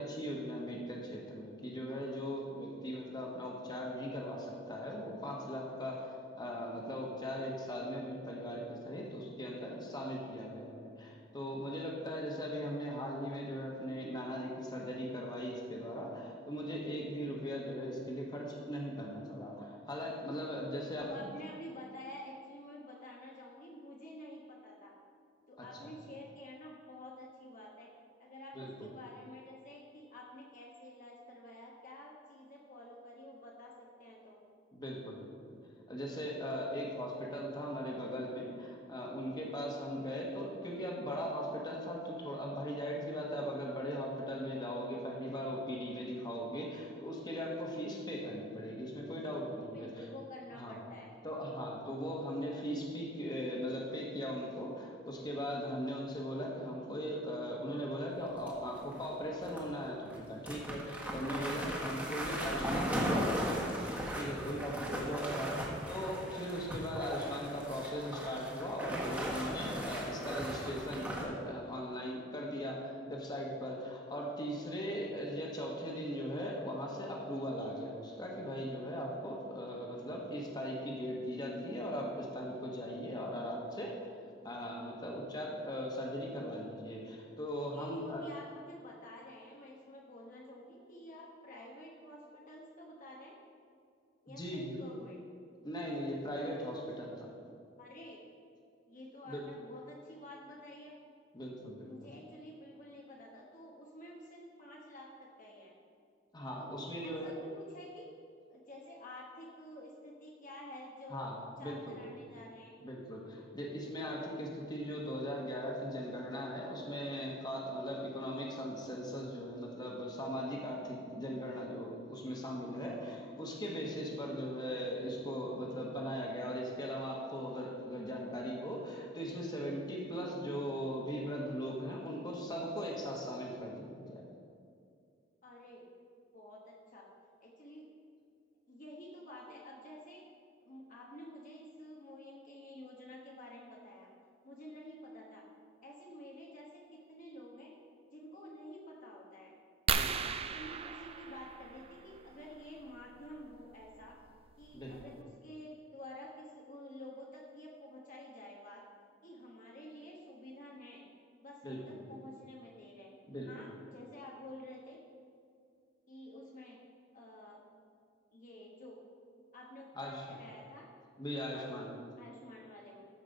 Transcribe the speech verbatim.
अच्छी योजना है मेडिकल क्षेत्र में कि जो है जो व्यक्ति मतलब अपना उपचार नहीं करवा सकता है वो पाँच लाख का अ, मतलब उपचार एक साल में अपने परिवार के सहित उसके अंदर शामिल किया गया है। तो मुझे लगता है जैसे अभी हमने हाल ही में जो है अपने नाना जी की सर्जरी करवाई इसके द्वारा, तो मुझे एक भी रुपया जो है इसके लिए खर्च नहीं करना पड़ा। हालांकि मतलब जैसे जो आप। आपने अभी बताया एक्चुअली मैं बताना चाहूंगी, मुझे नहीं पता था। तो अच्छा। आपने शेयर किया ना, बहुत अच्छी बात है। अगर आप उसके बिल्कुल। बारे में जैसे कि आपने कैसे इलाज करवाया, क्या चीजें फॉलो करी, वो बता सकते हैं तो। बिल्कुल बिल्कुल। अब जैसे अ, एक हॉस्पिटल था हमारे बगल में, अ, उनके पास हम गए तो क्योंकि अब बड़ा हॉस्पिटल था तो थोड़ा अब भाई जाहिर सी बात है, अब अगर बड़े हॉस्पिटल में जाओगे पहली बार ओपीडी में दिखाओगे तो उसके लिए आपको फीस पे करनी पड़ेगी, इसमें कोई डाउट नहीं है। बिल्कुल वो करना हाँ। पड़ता है। तो हाँ तो वो हमने फीस भी अ, मतलब पे किया उनको। उसके बाद हमने उनसे बोला कि हमको ये अ, उन्होंने बोला कि आ- आंखों का ऑपरेशन होना है, तो हमने कहा ठीक है। तो हमने बोला कि हमको ये आयुष्मान कार्ड बनवाना है। ठीक है कोई बात नहीं वो हो रहा है। तो फिर उसके बाद आयुष्मान का प्रोसेस स्टार्ट हुआ और फिर उन्होंने अ, इसका रजिस्ट्रेशन जो है ऑनलाइन कर दिया वेबसाइट पर। और तीसरे अ, या चौथे दिन जो है वहां से अप्रूवल आ गया उसका कि भाई जो है आपको अ, मतलब इस तारीख की डेट दी जाती है और आप इस तारीख को जाइए और आराम से अ, मतलब उपचार सर्जरी करवा लीजिए। तो ये हम जो अ, अभी आप मुझे बता रहे हैं, मैं इसमें बोलना चाहूंगी कि ये आप प्राइवेट हॉस्पिटल्स का बता रहे हैं या जी सिर्फ जी। गवर्नमेंट। नहीं नहीं ये प्राइवेट हॉस्पिटल था। अरे, ये तो आपने बिल्कुल बहुत अच्छी बात बताई है। बिल्कुल मुझे बिल्कुल। एक्चुअली बिल्कुल नहीं पता था। तो उसमें सिर्फ पांच लाख तक का ही है। हाँ तो उसमें जो ऐसा है। भी कुछ है कि जैसे आर्थिक स्थिति क्या है जो हाँ उपचार बिल्कुल कराने बिल्कुल। जा रहे हैं। बिल्कुल। जे इसमें आर्थिक स्थिति जो दो हज़ार ग्यारह की जनगणना है उसमें का मतलब इकोनॉमिक सेंसस जो है मतलब सामाजिक आर्थिक जनगणना जो उसमें शामिल है उसके बेसिस पर जो है इसको मतलब बनाया गया। और इसके अलावा आपको अगर अगर जानकारी हो तो इसमें सेवेंटी प्लस जो भी वृद्ध लोग हैं उनको सबको एक साथ शामिल कर दिया गया है। अरे, बहुत अच्छा। एक्चुअली यही तो बात है। अब जैसे म, आपने मुझे इस मुहिम के ये योजना के बारे में बताया, मुझे नहीं पता था। ऐसे मेरे जैसे कितने लोग हैं जिनको नहीं पता होता है। बिल्कुल तो मैं उसी की बात कर रही थी कि अगर ये माध्यम हो ऐसा कि अगर बिल्कुल। उसके द्वारा किस उ- लोगों तक ये पहुंचाई जाए बात कि हमारे लिए सुविधा है, बस हम तक बिल्कुल पहुंचने में देर है। हाँ, बिल्कुल। जैसे आप बोल रहे थे कि उसमें आ, ये जो आपने उपचार आयुष्मान कराया था। भी हाँ, आयुष्मान में। आयुष्मान वाले में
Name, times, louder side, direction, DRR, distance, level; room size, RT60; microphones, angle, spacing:
voice 1, 0.0-21.3 25.6-25.9 28.5-28.9 34.7-35.6 35.9-50.1 50.5-50.8 51.2-84.1 84.4-88.3 94.3-94.8 95.6-97.3 99.3-99.4 101.3-102.1 106.3-107.3 111.1-112.1 112.8-134.3 149.9-150.3 154.7-154.9 161.6-162.0 163.3-163.5 169.9-170.2 171.2-171.9, equal, 25° left, -1 dB, 1.4 m, -39 dB
voice 2, 20.8-24.9 25.5-27.9 28.2-28.5 28.8-34.4 49.7-51.1 87.6-93.3 94.2-95.2 97.8-98.2 98.9-100.9 101.8-105.7 106.6-108.1 108.5-112.8 135.4-135.9 136.3-137.1 137.4-137.8 138.7-140.2 140.6-144.1 144.4-145.4 145.8-147.7 148.1-149.5 149.9-150.2 150.5-154.1 154.6-158.8 159.2-161.0 161.4-163.1 163.5-165.0 166.1-166.8 167.1-167.6 168.3-169.0 169.5-170.9 171.5-171.7 172.2-173.0, left 1 dB, 45° left, -2 dB, 1.2 m, -50 dB
sound 1, 58.4-59.1 59.4-59.6 60.1-60.2 60.5-71.2, equal, 10° right, 1.5 m, -37 dB
sound 2, 149.9-152.3 153.9-154.0 154.6-154.7 155.0-155.2, right 6 dB, 30° right, 0.4 m, -36 dB
13.0 x 5.4 x 5.3 m, 2.3 s
head